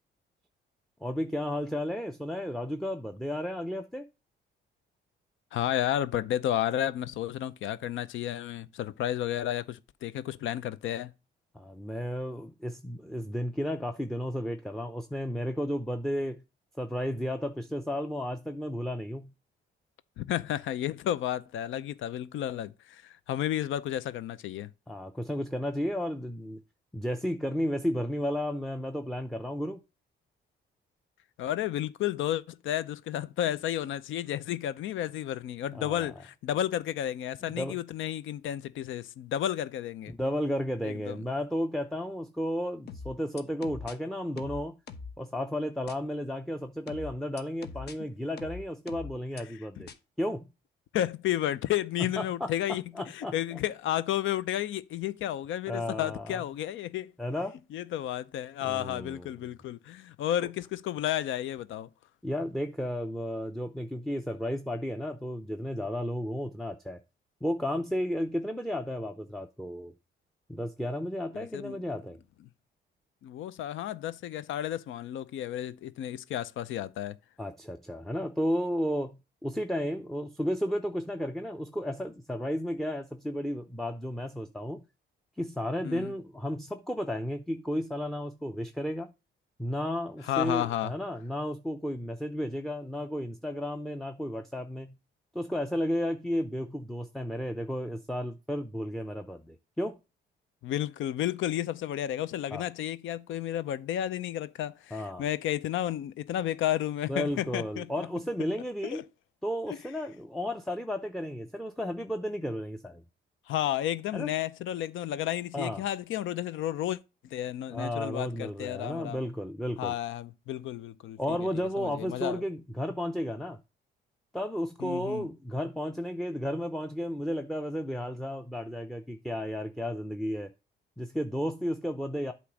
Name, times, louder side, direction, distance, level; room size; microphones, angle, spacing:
voice 1, 1.0-4.0 11.5-16.4 16.8-19.3 24.9-26.6 26.9-29.8 35.7-36.1 37.5-37.8 40.1-44.8 45.2-49.9 50.2-50.4 52.2-52.5 52.9-53.6 55.7-56.4 57.2-57.6 58.6-59.3 62.2-67.0 67.4-69.9 70.5-72.2 77.4-84.8 85.4-89.1 89.6-95.0 95.3-100.0 102.5-102.7 104.9-105.3 107.1-109.0 109.4-113.0 114.1-114.3 115.5-115.8 117.7-119.9 121.2-123.6 124.3-130.5 131.0-132.3, equal, ahead, 0.6 m, -33 dB
voice 2, 5.5-11.1 20.2-24.7 31.4-40.1 40.8-41.2 50.9-57.1 57.7-61.9 71.3-71.8 73.2-77.2 85.8-86.1 90.2-90.9 100.6-108.1 108.9-109.0 109.7-109.8 113.5-117.0 117.3-119.2 119.8-121.4 121.8-122.4 124.8-125.3, left 12 dB, 80° left, 0.6 m, -32 dB
sound 1, 42.9-43.9 44.4-45.2 45.9-46.0 46.9-47.9 48.4-49.4 49.9-50.0, left 5 dB, 55° left, 1.0 m, -42 dB
8.3 x 3.0 x 6.1 m
cardioid pair, 90°, 20 cm